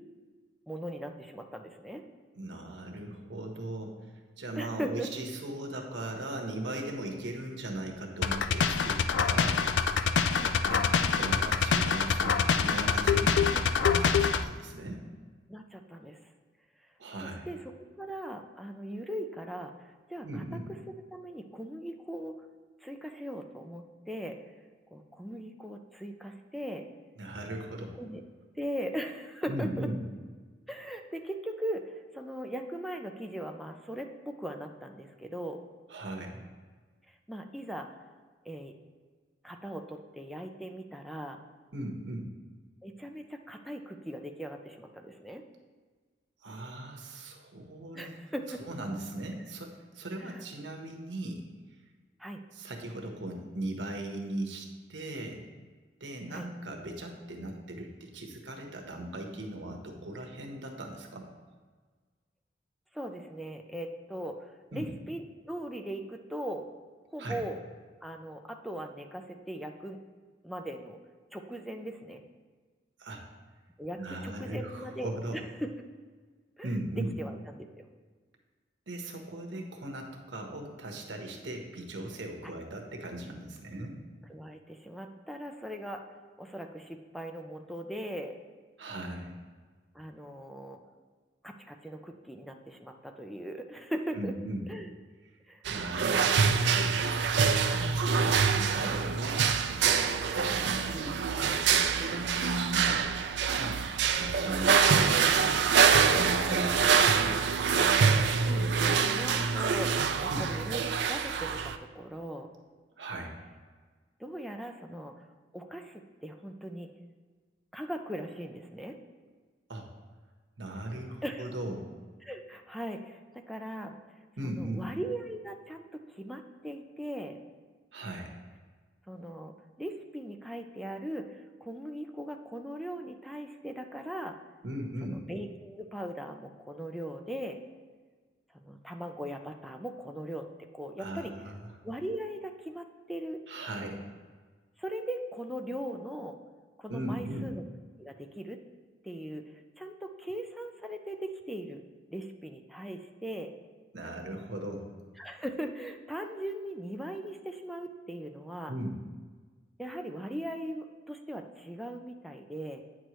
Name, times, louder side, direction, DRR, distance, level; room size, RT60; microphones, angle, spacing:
voice 1, 0.7-2.0 4.6-5.1 10.3-10.5 13.3-13.6 15.5-16.2 17.2-20.4 20.7-20.8 21.1-22.4 22.8-24.4 24.9-26.9 28.0-28.2 28.6-29.9 30.7-35.6 37.1-37.9 38.5-38.7 39.4-41.4 42.8-45.4 47.9-48.6 50.2-50.4 52.2-52.4 56.3-56.5 62.9-66.7 67.1-67.6 68.0-70.0 70.4-71.0 71.3-72.2 73.8-75.7 76.6-77.9 82.4-82.5 84.3-86.0 86.4-88.4 89.9-90.8 91.4-94.3 94.7-94.9 95.5-95.6 97.7-98.1 100.5-100.6 108.4-112.5 114.2-115.1 115.5-116.9 117.7-119.0 121.2-121.5 122.2-124.0 124.4-127.4 129.1-134.4 135.0-137.6 138.5-140.5 140.7-141.3 141.8-143.4 144.8-146.4 146.8-147.6 148.0-148.6 149.0-151.8 152.1-153.5 155.2-158.7 159.8-162.8, right 1 dB, ahead, 4 dB, 0.4 m, -39 dB
voice 2, 2.3-3.9 4.4-9.6 10.6-13.3 13.8-15.0 17.0-17.5 20.2-20.6 27.2-28.0 29.5-30.0 35.9-36.4 41.7-42.3 46.4-48.2 48.6-51.4 52.5-55.4 56.0-61.3 64.7-64.9 67.2-67.4 73.0-73.2 74.0-75.4 76.6-77.1 78.9-84.0 88.8-89.3 94.1-94.6 95.7-97.5 97.9-100.0 100.3-103.1 103.6-103.8 104.2-107.4 110.3-110.5 113.0-113.3 119.7-119.9 120.6-121.9 124.4-124.8 127.9-128.3 134.6-135.2 141.0-141.6 143.5-144.0 146.9-147.5 153.9-154.9 158.7-159.0, right 1 dB, 90° right, 2 dB, 1.1 m, -38 dB
sound 1, 8.2-14.4, left 6 dB, 75° left, 0.4 m, -25 dB
sound 2, 95.6-111.8, right 6 dB, 70° right, 0.5 m, -25 dB
9.0 x 6.2 x 3.1 m, 1.5 s
head